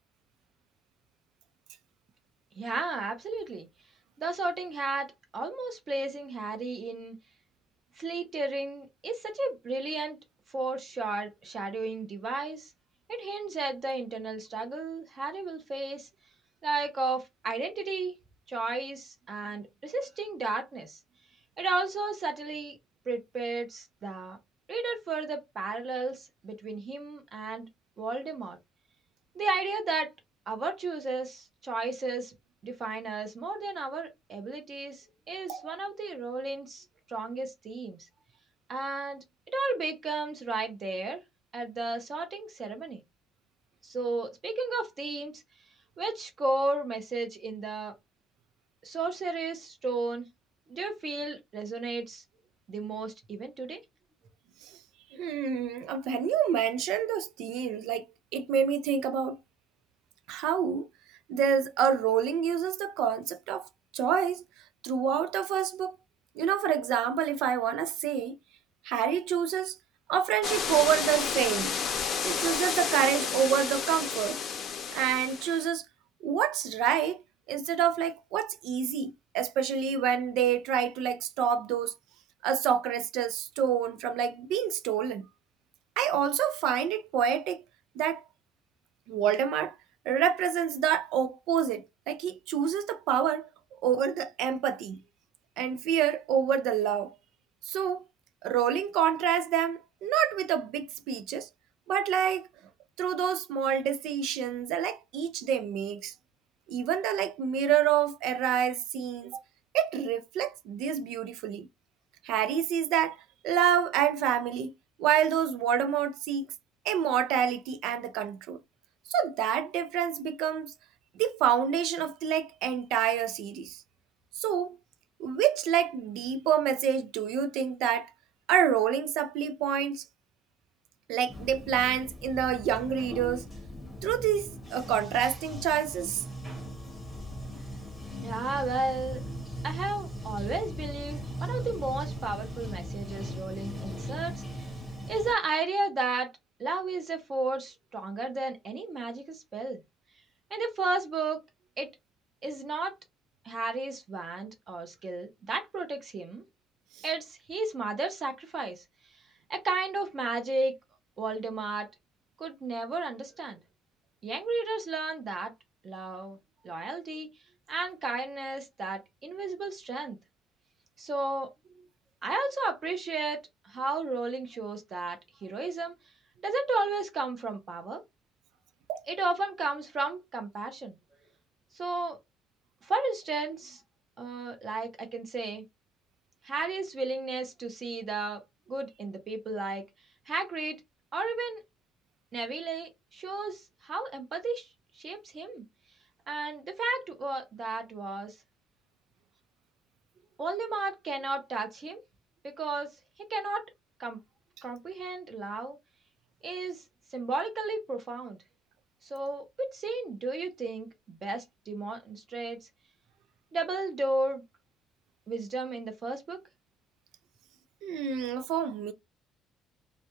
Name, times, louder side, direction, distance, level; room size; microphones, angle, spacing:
voice 1, 2.6-3.7 4.2-7.1 7.9-10.2 10.5-12.7 13.1-16.1 16.6-18.2 18.5-21.0 21.6-22.8 23.1-24.4 24.7-27.7 28.0-28.6 29.3-30.1 30.5-32.3 32.6-38.0 38.7-41.2 41.5-43.0 43.8-45.3 46.0-47.9 48.8-50.3 50.7-52.2 52.7-53.8 138.2-139.2 139.6-144.7 145.1-146.3 146.6-149.8 150.5-151.4 151.8-151.9 152.4-152.9 153.4-156.4 157.0-158.8 159.5-160.7 161.2-161.9 162.4-163.6 164.2-165.5 165.8-166.4 166.6-167.3 167.7-170.2 171.0-171.5 171.7-171.9 172.2-176.0 176.4-178.0 179.1-181.0 181.7-182.2 182.8-183.8 184.2-185.6 186.4-189.8 190.3-190.8 191.1-191.6 192.3-194.7 195.0-195.6 196.3-198.4 200.4-202.0 202.4-202.9 203.3-203.7 204.0-204.2 204.6-205.8 206.4-206.8 207.1-208.4 209.0-212.7 213.5-214.4 215.3-216.4, right 3 dB, 35° right, 0.6 m, -33 dB
voice 2, 55.1-58.0 58.3-59.4 60.3-60.9 61.3-63.7 63.9-64.4 64.8-66.0 66.4-68.4 68.8-69.8 70.1-71.8 72.2-74.4 74.9-75.8 76.2-77.2 77.5-81.9 82.4-85.3 86.0-87.6 88.0-88.2 89.1-89.7 90.1-93.5 93.8-95.0 95.6-97.1 97.7-98.0 98.4-101.5 101.9-102.5 103.0-106.1 106.7-109.4 109.7-111.7 112.2-114.7 115.0-116.5 116.8-118.6 119.1-120.7 121.2-123.8 124.4-124.8 125.2-128.1 128.5-130.0 131.1-133.4 134.0-136.2 178.9-179.0 217.8-218.9, right 9 dB, 90° right, 0.4 m, -28 dB
sound 1, 70.4-75.7, left 6 dB, 50° left, 0.6 m, -31 dB
Bathtub (filling or washing), 131.3-145.3, equal, 5° right, 0.9 m, -39 dB
2.4 x 2.1 x 2.8 m
cardioid pair, 145°, 0 cm